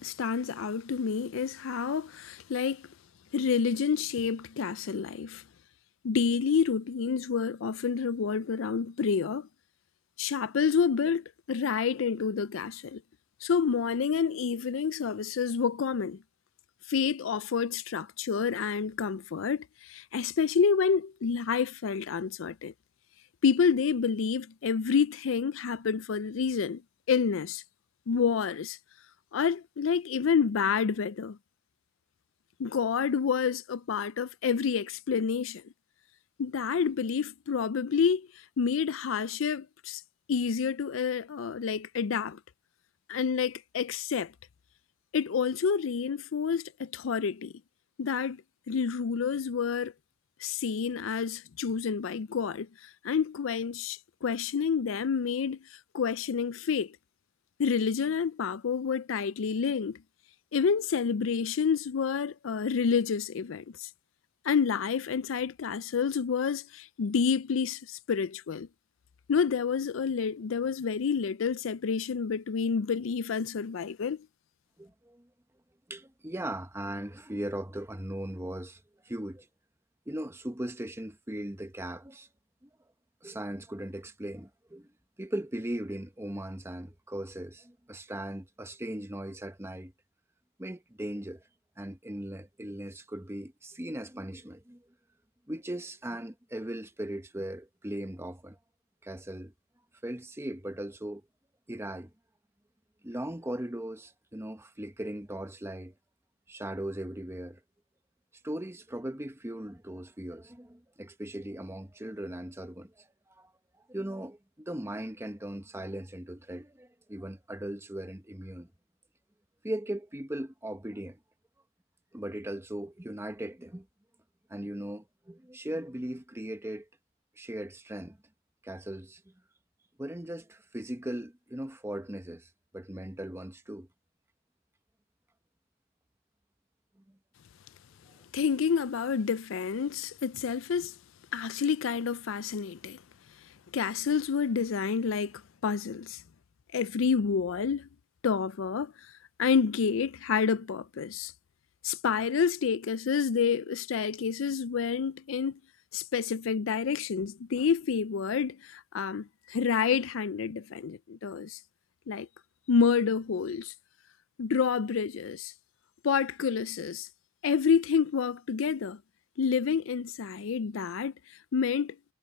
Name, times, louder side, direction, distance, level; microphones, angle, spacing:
voice 1, 0.0-2.9 3.3-5.4 6.0-9.5 10.2-13.0 13.4-16.2 16.9-22.7 23.4-26.8 27.1-27.6 28.1-28.8 29.3-31.4 32.6-35.6 36.4-38.3 38.6-40.0 40.3-42.4 43.1-44.3 45.1-47.5 48.0-48.4 48.7-49.9 50.4-52.7 53.0-55.6 55.9-57.0 57.6-60.0 60.5-63.9 64.4-68.7 69.3-74.3 138.3-140.9 141.3-143.0 143.7-146.2 146.7-147.9 148.2-148.9 149.4-151.3 151.8-155.6 155.9-161.6 162.1-162.3 162.7-163.7 164.4-165.5 166.0-167.1 167.4-169.0 169.4-171.1 171.5-172.0, left 6 dB, 85° left, 0.4 m, -28 dB
voice 2, 74.8-75.3 75.9-78.8 79.0-79.5 80.1-82.3 82.6-82.7 83.2-84.9 85.2-89.9 90.6-91.4 91.8-94.8 95.5-98.6 99.0-99.5 100.0-101.2 101.7-102.1 103.0-105.9 106.5-107.6 108.4-113.5 113.9-118.7 119.6-121.2 122.1-123.9 124.5-126.9 127.4-128.2 128.6-129.2 130.0-132.5 132.7-133.9, right 1 dB, 15° right, 1.1 m, -38 dB
head